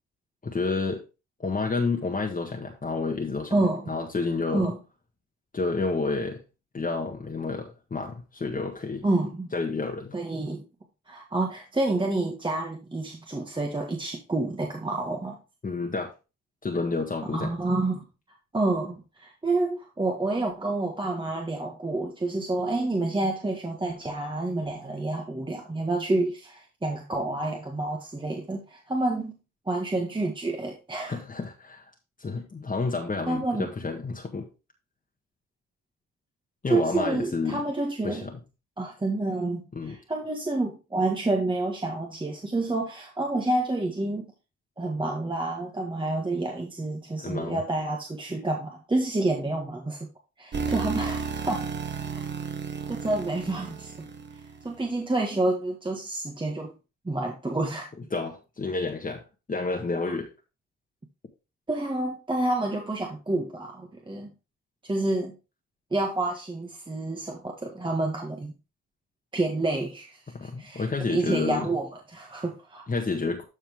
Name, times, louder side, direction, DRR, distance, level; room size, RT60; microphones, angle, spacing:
voice 1, 0.4-1.0 1.4-3.5 3.9-4.7 5.5-6.4 6.7-9.0 9.5-10.2 15.6-16.1 16.6-17.5 31.1-31.8 32.2-34.5 36.6-37.6 38.0-38.4 39.7-39.9 47.2-47.6 58.1-59.2 59.5-60.3 70.3-71.7 72.9-73.4, left 3 dB, 25° left, 1 dB, 1.7 m, -29 dB
voice 2, 3.5-3.9 4.5-4.8 9.0-9.5 10.1-10.6 11.1-15.4 17.3-18.0 18.5-29.4 29.7-31.2 33.3-33.7 36.7-38.3 38.8-44.3 44.8-50.1 50.4-51.7 52.9-54.1 54.6-56.7 57.1-57.9 60.1-60.2 61.7-64.3 64.8-65.4 65.9-68.5 69.3-70.2 70.6-72.9, right 2 dB, 15° right, 1 dB, 1.7 m, -28 dB
sound 1, 50.5-54.8, right 5 dB, 35° right, 1.4 m, -33 dB
13.0 x 4.4 x 3.5 m, 0.29 s
cardioid pair, 90°, 30 cm